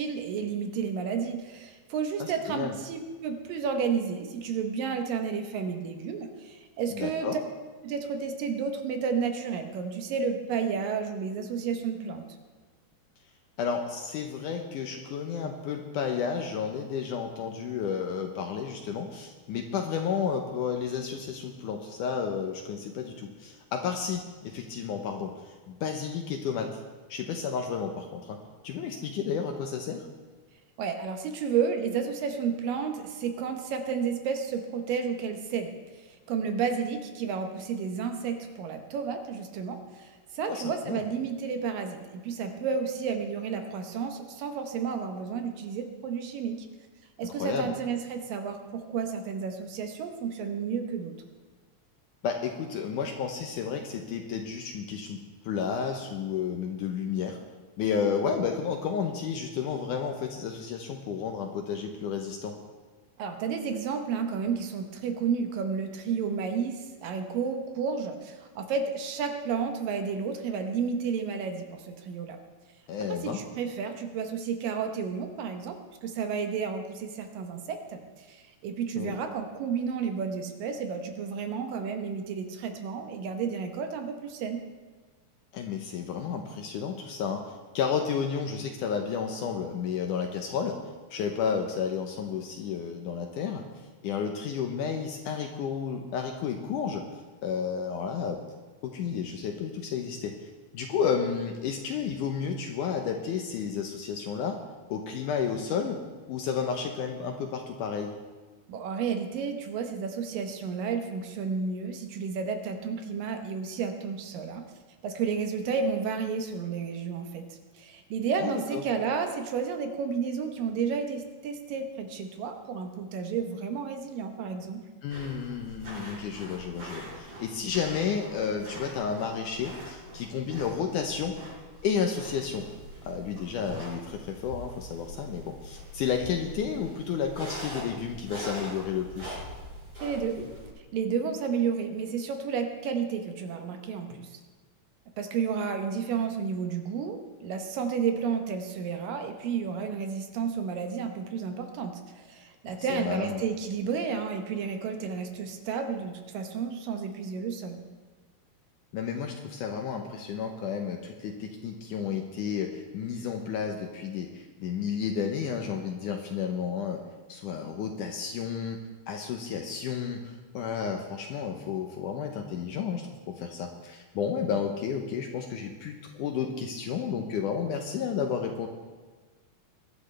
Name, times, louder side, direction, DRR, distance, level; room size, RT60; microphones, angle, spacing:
voice 1, 0.0-7.3 7.8-12.3 30.8-46.7 47.2-51.2 63.2-72.4 73.2-84.6 108.7-114.6 115.0-117.5 117.7-124.8 140.0-140.3 140.9-144.3 145.2-157.8, right 6 dB, 70° right, 5 dB, 2.5 m, -31 dB
voice 2, 2.2-2.8 6.9-7.4 13.6-26.8 27.1-28.4 28.6-30.1 40.5-41.1 47.4-47.7 52.2-57.4 57.8-62.6 72.9-73.4 79.0-79.2 85.5-90.8 91.1-93.6 94.0-97.1 97.4-98.4 98.8-104.6 104.9-106.0 106.3-108.2 118.4-118.8 125.0-131.4 131.8-132.7 133.0-139.4 152.9-153.4 158.9-167.0 167.3-168.8 169.1-178.7, left 7 dB, 75° left, 4 dB, 2.0 m, -32 dB
sound 1, 125.1-140.7, equal, 35° right, 6.1 m, -43 dB
21.5 x 12.0 x 3.3 m, 1.4 s
omnidirectional pair, 4.4 m